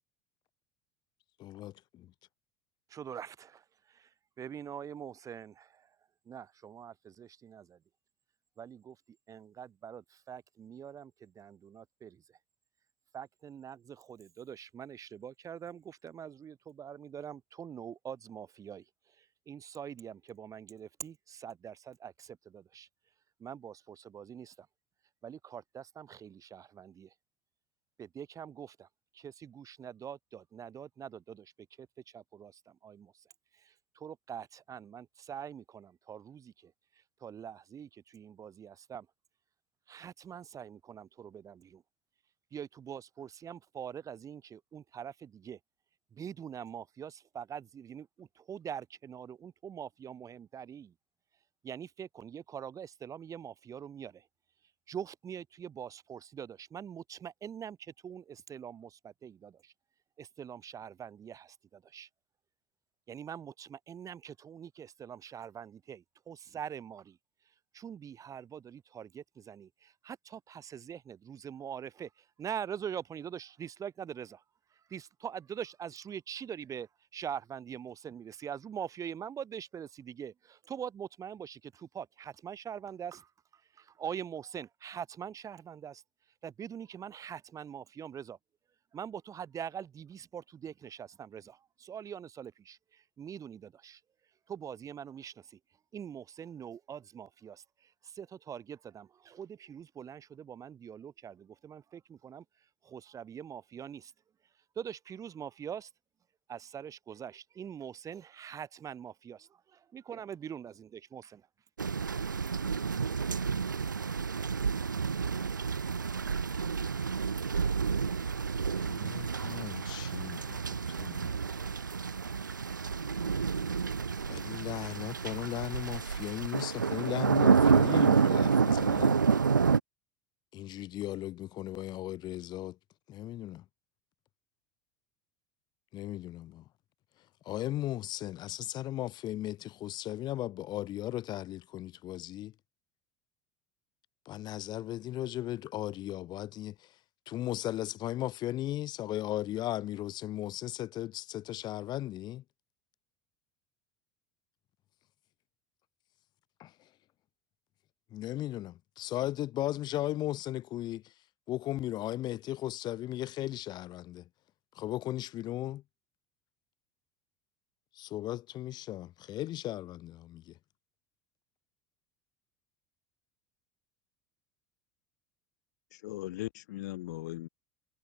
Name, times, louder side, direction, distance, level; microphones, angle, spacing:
voice 1, 1.4-2.1 118.8-121.3 124.3-129.2 130.5-132.8 133.1-133.6 135.9-136.6 137.4-142.5 144.2-146.9 147.3-152.4 156.6-156.7 158.1-161.1 161.5-164.3 164.7-165.8 167.9-170.6, left 14 dB, 45° left, 3.1 m, -37 dB
voice 2, 2.9-4.1 4.4-5.9 6.3-7.8 8.6-9.0 9.3-12.2 13.1-18.9 19.2-22.9 23.4-24.7 25.2-27.1 28.0-28.9 29.1-31.5 31.8-31.9 32.1-33.2 33.5-36.7 37.2-39.1 39.9-41.8 42.5-45.6 46.1-50.9 51.6-54.3 54.9-59.7 60.2-62.1 63.1-67.2 67.7-74.4 74.9-86.0 86.4-88.4 88.9-94.0 94.5-95.6 95.9-102.4 102.8-104.1 104.8-105.9 106.5-111.5, right 8 dB, 35° right, 5.5 m, -44 dB
sound 1, 111.8-129.8, right 5 dB, 85° right, 1.1 m, -29 dB
voice 3, 176.0-177.5, left 17 dB, 65° left, 1.1 m, -38 dB
figure-of-eight pair, 70°, 10 cm